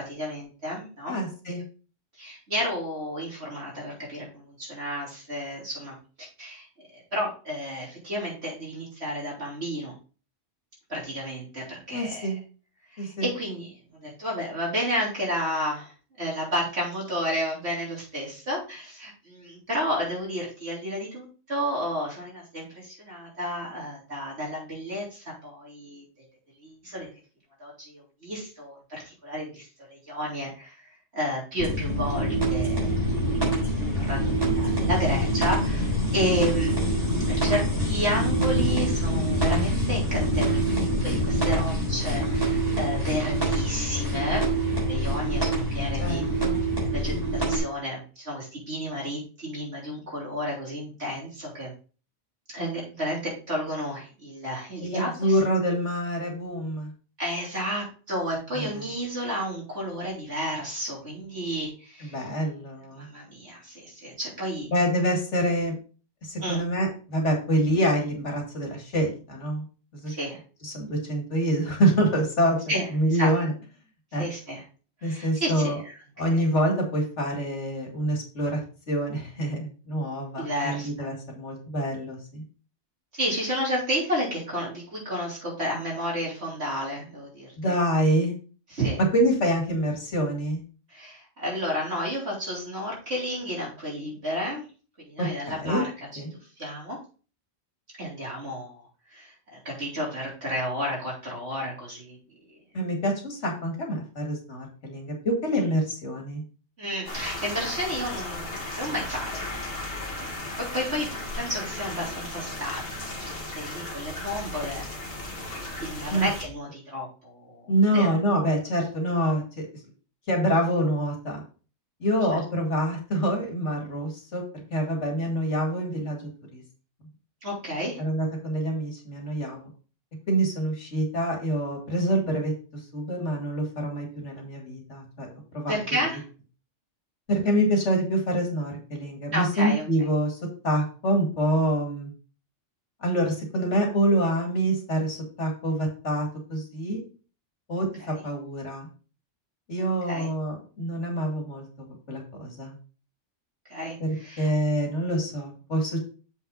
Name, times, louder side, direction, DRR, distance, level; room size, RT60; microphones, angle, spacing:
voice 1, 0.0-1.2 2.1-6.7 6.9-9.9 10.9-12.3 12.9-26.0 26.6-27.1 27.6-30.7 31.1-33.0 33.3-37.0 37.3-44.4 44.8-46.4 46.9-51.7 52.5-55.4 57.2-62.3 63.0-64.7 66.4-66.6 70.1-70.4 72.7-73.3 74.1-74.6 75.0-76.0 76.2-76.4 80.4-81.1 83.1-87.7 88.7-89.0 90.9-94.7 95.0-95.9 96.6-97.0 98.0-102.2 102.5-102.6 106.8-109.6 109.9-110.3 110.6-111.1 111.3-114.9 115.8-118.1 127.4-128.0 135.7-136.2 139.3-139.8 148.0-148.1 150.1-150.3 153.7-154.5, equal, 65° right, -4 dB, 3.9 m, -32 dB
voice 2, 1.1-1.6 11.9-12.4 13.0-13.3 46.0-46.6 54.8-56.9 58.5-58.9 62.0-63.1 64.7-65.7 66.2-69.6 70.0-70.1 70.6-72.6 72.9-73.5 74.1-74.3 75.0-75.8 76.2-78.6 78.9-82.4 87.6-88.4 89.1-90.6 95.2-95.9 96.2-96.3 102.7-106.4 116.1-116.3 117.7-119.7 120.3-121.4 122.0-124.4 124.7-126.6 128.0-129.7 130.3-132.5 132.9-135.3 135.5-135.7 137.3-140.4 140.6-142.1 143.0-147.0 147.7-148.9 149.7-152.8 154.0-156.0, right 1 dB, 85° left, 1 dB, 2.4 m, -26 dB
sound 1, 31.6-47.6, right 1 dB, 20° right, 4.1 m, -25 dB
sound 2, 107.1-116.4, left 1 dB, 55° left, 2.0 m, -35 dB
7.2 x 5.6 x 4.0 m, 0.37 s
omnidirectional pair, 1.2 m